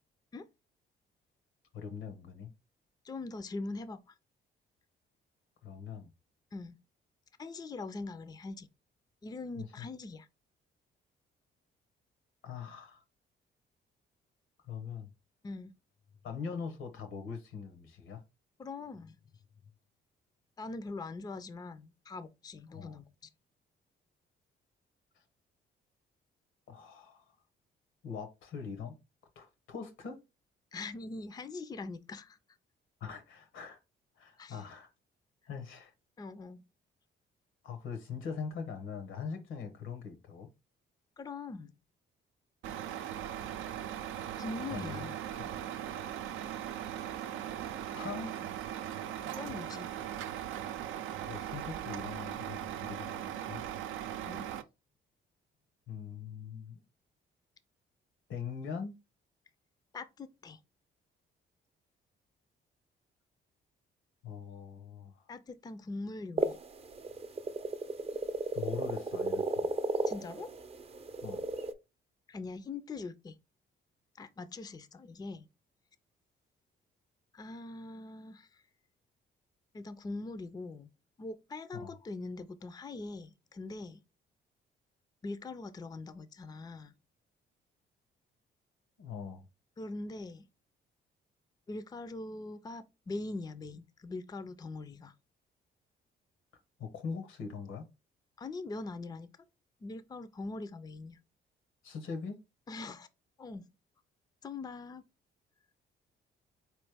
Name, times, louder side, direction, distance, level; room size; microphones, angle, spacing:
voice 1, 1.7-2.5 5.6-6.1 9.6-9.9 12.4-13.0 14.6-15.1 16.2-18.2 22.7-23.0 26.7-27.2 28.0-29.0 29.3-30.2 33.0-33.8 34.1-34.9 35.5-35.9 37.6-40.5 44.6-45.1 45.3-45.4 46.0-46.3 47.9-48.3 51.3-53.6 55.9-56.8 58.3-59.0 64.2-65.3 68.5-69.7 71.2-71.5 81.7-81.9 89.0-89.5 96.8-97.9 101.8-102.4, left 6 dB, 80° left, 1.1 m, -42 dB
voice 2, 3.0-4.1 6.5-6.8 7.4-8.7 9.2-10.3 15.4-15.7 18.6-19.2 20.6-23.3 30.7-32.4 34.4-34.6 36.2-36.6 41.2-41.7 44.4-45.2 49.4-49.9 54.2-54.6 59.9-60.6 65.3-66.6 70.1-70.5 72.3-73.4 74.1-75.5 77.3-78.6 79.7-80.9 81.2-84.0 85.2-86.9 89.8-90.5 91.7-95.1 98.4-99.3 99.8-101.2 102.7-103.1 103.4-103.7 104.4-105.0, left 3 dB, 20° left, 0.4 m, -42 dB
Truck, 42.6-54.6, right 10 dB, 85° right, 0.5 m, -39 dB
sound 1, 66.4-71.7, right 3 dB, 30° right, 0.5 m, -34 dB
4.2 x 3.1 x 3.3 m
cardioid pair, 90°, 20 cm